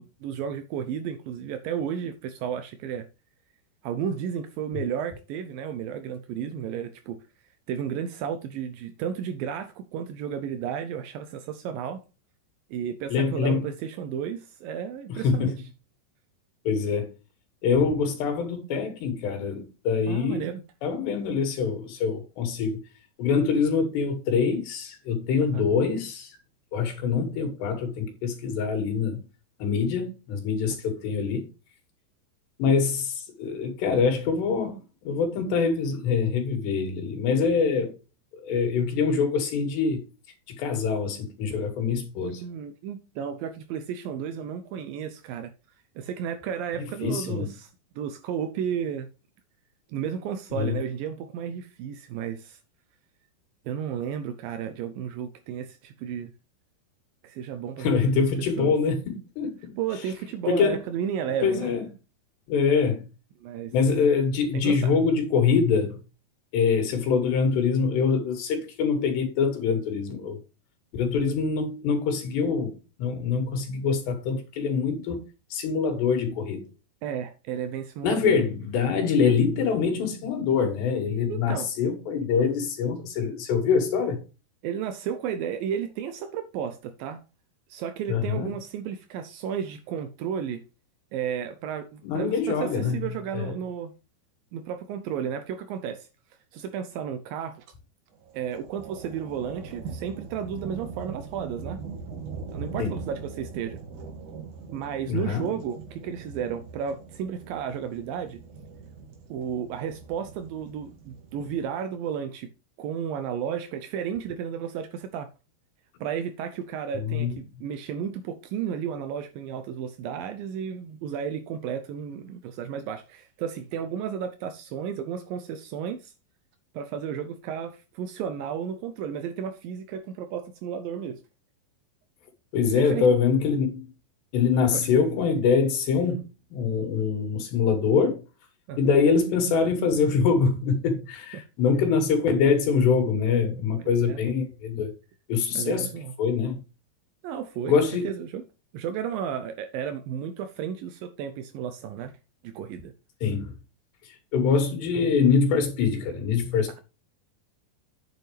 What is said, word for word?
dos jogos de corrida, inclusive até hoje o pessoal acha que ele é... Alguns dizem que foi o melhor que teve, né? O melhor Gran Turismo. Ele era, tipo, teve um grande salto de, de tanto de gráfico quanto de jogabilidade. Eu achava sensacional. E pensar que eu no PlayStation dois é impressionante. Pois é. Eu gostava do Tekken, cara. Daí, ah, tava vendo ali se eu, se eu consigo. O Gran Turismo eu tenho três, eu tenho uhum. dois. Eu acho que eu não tenho quatro, eu tenho que pesquisar ali na, na mídia, nas mídias que eu tenho ali. Mas, cara, acho que eu vou, eu vou tentar reviver ele ali. Mas é, é, eu queria um jogo assim de, de casal, assim, pra me jogar com a minha esposa. Hum, então, pior que de PlayStation dois eu não conheço, cara. Eu sei que na época era a época difícil, dos, né? dos co-op no mesmo console, hum. né? Hoje em dia é um pouco mais difícil, mas eu não lembro, cara, de algum jogo que tenha esse tipo de... que seja bom pra jogar. Tem futebol, né? Pô, tem futebol Porque... na época do Winning Eleven. Pois né? é. É, mas, mas é, de, de jogo de corrida, é, você falou do Gran Turismo, eu, eu sei porque eu não peguei tanto Gran Turismo. O Gran Turismo não, não conseguiu, não, não consegui gostar tanto porque ele é muito simulador de corrida. É, ele é bem simulador. Na verdade, ele é literalmente um simulador, né? Ele então, nasceu com a ideia de ser um... Você, você ouviu a história? Ele nasceu com a ideia, e ele tem essa proposta, tá? Só que ele uhum. tem algumas simplificações de controle... É, para ser joga, acessível né? jogar é. no, no, no próprio controle, né? Porque o que acontece? Se você pensar num carro, é, o quanto você vira o volante sempre traduz da mesma forma nas rodas, né? Não importa a velocidade que você esteja. Mas no uhum. jogo, o que, que eles fizeram? Para simplificar a jogabilidade, o, a resposta do, do, do virar do volante com o analógico é diferente dependendo da velocidade que você tá. Para evitar que o cara uhum. tenha que mexer muito pouquinho ali o analógico em altas velocidades e usar ele completo em velocidade mais baixa. Então, assim, tem algumas adaptações, algumas concessões para fazer o jogo ficar funcional no controle, mas ele tem uma física com proposta de simulador mesmo. Pois é, eu tava vendo que ele, ele nasceu com a ideia de ser um, um, um simulador, uhum. e daí eles pensaram em fazer o jogo. Nunca nasceu com a ideia de ser um jogo, né? Uma coisa é. bem... E o sucesso que foi, né? Não, foi. Com certeza. De... O jogo, o jogo era, uma, era muito à frente do seu tempo em simulação, né? De corrida. Sim. Eu gosto de Need for Speed, cara. Need for Speed.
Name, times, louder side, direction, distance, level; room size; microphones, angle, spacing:
voice 1, 0.0-3.1 3.8-7.2 7.7-12.0 12.7-15.5 20.1-20.6 25.5-25.6 42.2-45.5 46.0-47.7 48.0-49.1 49.9-52.6 53.7-56.3 57.2-58.2 58.6-58.8 59.8-61.7 63.4-63.7 64.5-64.9 77.0-78.4 81.3-81.7 84.6-87.2 87.7-90.6 91.1-93.9 94.5-96.1 96.5-97.7 98.3-101.8 102.5-103.8 104.7-108.4 109.3-112.5 112.8-115.3 116.0-126.1 126.7-131.2 132.7-133.1 134.7-134.9 138.7-138.9 141.3-141.4 143.8-144.2 145.6-146.1 147.2-147.7 148.0-148.4 148.7-152.1 152.4-152.9, right 8 dB, 90° right, 2.0 m, -33 dB
voice 2, 13.1-13.6 15.2-15.6 16.7-17.1 17.6-20.5 20.8-22.8 23.2-26.3 26.7-29.2 29.6-31.5 32.6-37.9 38.4-40.0 40.6-42.4 46.8-47.5 50.5-50.8 57.8-59.7 60.5-60.8 61.4-61.9 62.5-63.0 63.7-66.0 66.5-70.4 70.9-75.2 75.5-76.7 78.0-84.2 88.1-88.5 92.0-92.9 93.3-93.5 102.8-102.9 105.1-105.5 116.9-117.3 132.5-133.9 134.3-138.2 138.8-144.9 145.3-145.9 146.2-146.6 147.6-148.0 153.2-153.5 154.3-156.8, left 5 dB, 75° left, 4.2 m, -24 dB
sound 1, 98.1-111.7, right 5 dB, 55° right, 3.0 m, -41 dB
9.1 x 8.0 x 3.2 m
omnidirectional pair, 5.0 m